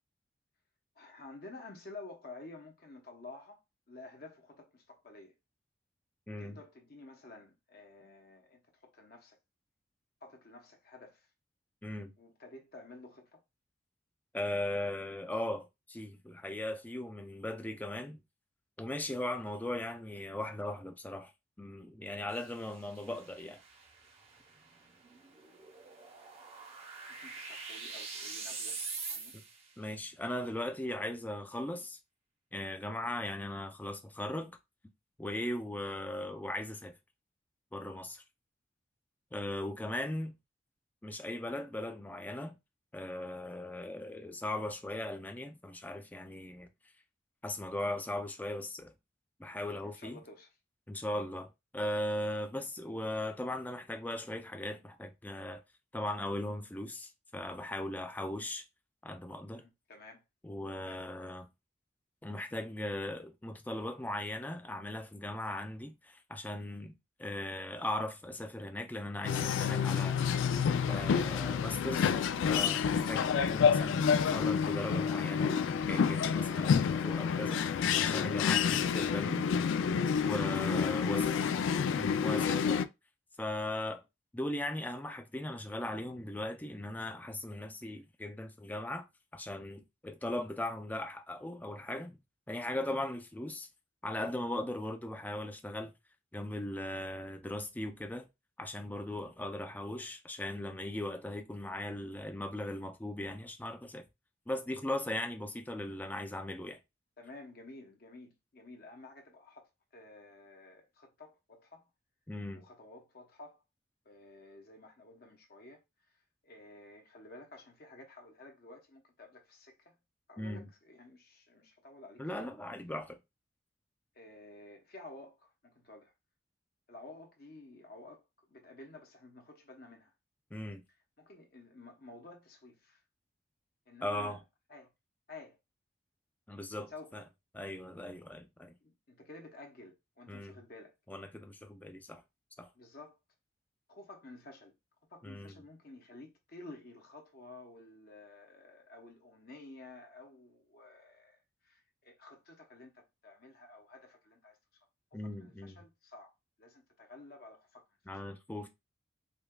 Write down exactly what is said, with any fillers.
عندنا أمثلة واقعية ممكن نطلعها لأهداف وخطط مستقبلية. تقدر امم تديني مثلا آه، أنت تحط لنفسك حاطط لنفسك هدف امم وابتديت تعمل له خطة؟ اه آه، في في الحقيقة في ومن بدري كمان، وماشي هو على الموضوع يعني واحدة واحدة بصراحة. مم، يعني على قد ما ما ما بقدر يعني. ممكن تشرحه لي أو تقول لي نبذة عنه؟ ماشي، أنا دلوقتي عايز أخلص آه، جامعة، يعني أنا خلاص هتخرج وإيه و... وعايز أسافر بره مصر. أه وكمان مش أي بلد، بلد معينة أه صعبة شوية، ألمانيا، فمش عارف يعني. حاسس الموضوع صعب شوية بس بحاول أهو إن شاء الله فيه. توصل. إن شاء الله. أه بس وطبعا ده محتاج بقى شوية حاجات، محتاج آه، طبعا أولهم فلوس، فبحاول أحوش قد ما أقدر. تمام. و... ومحتاج آه، متطلبات معينة أعملها في الجامعة عندي عشان آه، أعرف أسافر هناك، لأن أنا عايز أسافر هناك على آه، ماسترز. فمحتاج أتخرج بدرجة معينة، جاي جدا مثلا ألفين أو كذا، عشان الجامعة عندي بتقبل و- وأسافر وأسافر. فدول يعني أهم حاجتين أنا شغال عليهم دلوقتي، إن أنا أحسن من نفسي جدا في الجامعة عشان الطلب بتاعهم ده أحققه أول حاجة. تاني حاجة طبعا الفلوس، على قد ما بقدر برضو بحاول أشتغل جنب ال- دراستي وكده، عشان برضو أقدر أحوش، عشان لما يجي وقتها يكون معايا ال- المبلغ المطلوب، يعني عشان أعرف أسافر. بس دي خلاصة يعني بسيطة للي أنا عايز أعمله يعني. تمام، جميل جميل جميل. أهم حاجة تبقى حاطط آه، خطة واضحة امم وخطوات واضحة. آه، زي ما احنا قلنا من شوية. آه، خلي بالك عشان في حاجات هقولها لك دلوقتي ممكن تقابلك في السكة. هقولها لك امم يعني مش مش هطول عليك لا فيها. لا عادي براحتك. آه، في عوائق ممكن تواجهك. العوائق دي عوائق بتقابلنا بس احنا ما بناخدش بالنا منها. امم ممكن الم- موضوع التسويف، ان انا اه اه اه بالظبط سوف. ف... ايوه ايوه ايوه ايوه. انت كده بتأجل وانت مش واخد امم بالك. وانا كده مش واخد بالي، صح صح. بالظبط. خوفك من الفشل، خوفك من الفشل امم ممكن يخليك تلغي الخطوة وال او الأمنية او آه، خطتك اللي انت بتعملها او هدفك اللي انت عايز توصله. خوفك من امم الفشل صعب، لازم تتغلب على خوفك من على الفشل. الخوف.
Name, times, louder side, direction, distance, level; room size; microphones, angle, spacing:
voice 1, 1.0-3.6 3.9-5.3 6.4-9.4 10.2-11.3 12.2-13.4 27.1-28.8 29.1-29.3 49.8-50.5 59.5-60.2 60.8-61.0 80.9-81.4 107.2-111.9 112.5-113.6 114.0-115.8 116.4-119.9 120.3-122.5 124.2-126.1 126.9-128.2 128.5-130.1 131.2-133.0 133.9-134.4 134.7-134.9 135.3-135.6 136.9-137.2 138.8-140.9 142.7-143.2 143.9-144.7 145.1-154.6 155.4-156.3 156.6-158.2, left 2 dB, 55° left, 0.8 m, -52 dB
voice 2, 6.3-6.6 11.8-12.1 14.3-18.2 18.8-21.3 21.6-23.6 29.3-29.4 29.8-32.0 32.5-34.6 35.2-36.9 37.7-38.2 39.3-40.3 41.0-42.5 42.9-46.7 47.4-48.9 49.4-50.2 50.9-55.6 55.9-58.7 59.0-59.6 60.4-61.5 62.2-66.9 67.2-70.2 70.9-72.1 72.5-75.6 75.9-77.7 78.0-79.5 80.2-81.3 82.0-82.8 83.4-84.0 84.3-89.1 89.3-92.2 92.5-93.7 94.0-95.9 96.3-98.3 98.6-104.0 104.5-106.8 112.3-112.7 120.4-120.7 122.2-123.2 130.5-130.8 134.0-134.4 136.5-137.2 137.5-138.7 140.3-140.6 141.1-142.2 142.6-142.7 145.2-145.5 155.1-155.8 158.1-158.7, left 1 dB, 10° left, 0.4 m, -38 dB
sound 1, 22.3-29.7, right 4 dB, 35° right, 0.7 m, -44 dB
sound 2, 69.2-82.9, left 6 dB, 90° left, 0.3 m, -29 dB
5.1 x 2.3 x 2.2 m
head